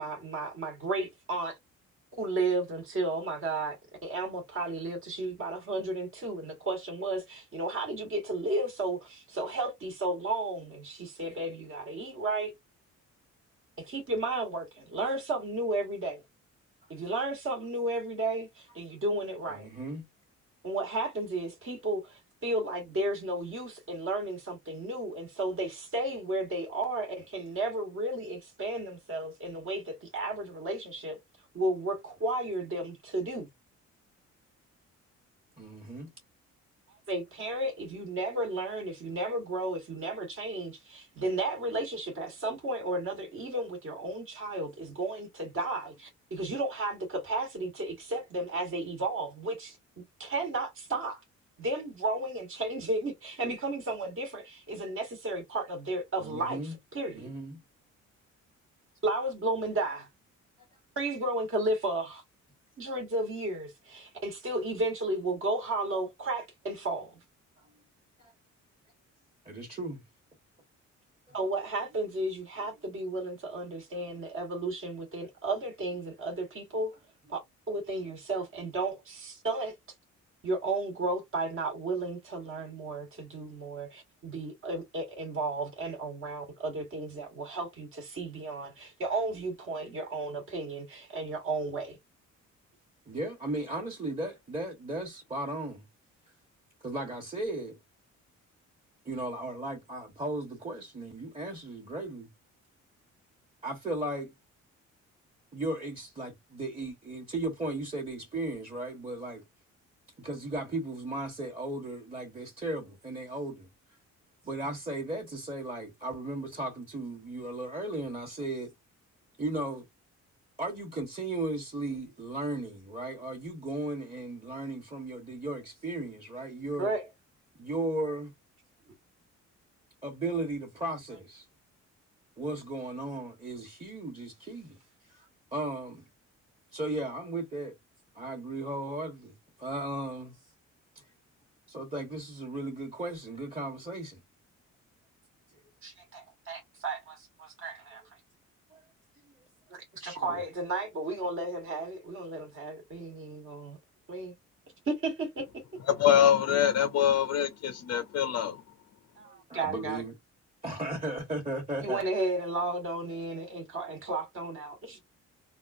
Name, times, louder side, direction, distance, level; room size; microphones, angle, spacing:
voice 1, 0.0-1.6 2.2-12.5 13.8-16.2 16.9-19.7 20.6-31.2 31.5-33.5 37.1-49.8 50.2-51.2 51.6-57.3 59.0-60.1 60.9-62.2 62.8-67.2 71.3-76.9 77.3-77.4 77.7-79.7 80.4-92.0 126.8-127.1 145.8-148.2 149.7-153.8 154.1-154.3 154.8-155.6 159.2-160.0 161.8-165.0, right 2 dB, 45° right, 1.3 m, -33 dB
voice 2, 19.5-20.1 35.6-36.1 56.2-56.7 57.1-57.6 68.2-68.3 69.4-70.0 93.1-95.8 96.8-97.8 99.0-102.3 103.6-104.3 105.5-109.4 110.2-113.7 114.4-118.7 119.4-119.8 120.6-126.9 127.6-128.3 130.0-131.4 132.4-134.8 135.1-136.0 136.7-137.7 138.1-139.3 139.6-140.4 140.9-141.0 141.7-144.2 148.7-148.8 150.0-150.4 159.2-160.1 160.6-162.0, right 2 dB, 20° right, 1.2 m, -36 dB
voice 3, 155.9-158.6, left 9 dB, 60° left, 0.5 m, -24 dB
3.5 x 2.3 x 2.5 m
cardioid pair, 90°, 30 cm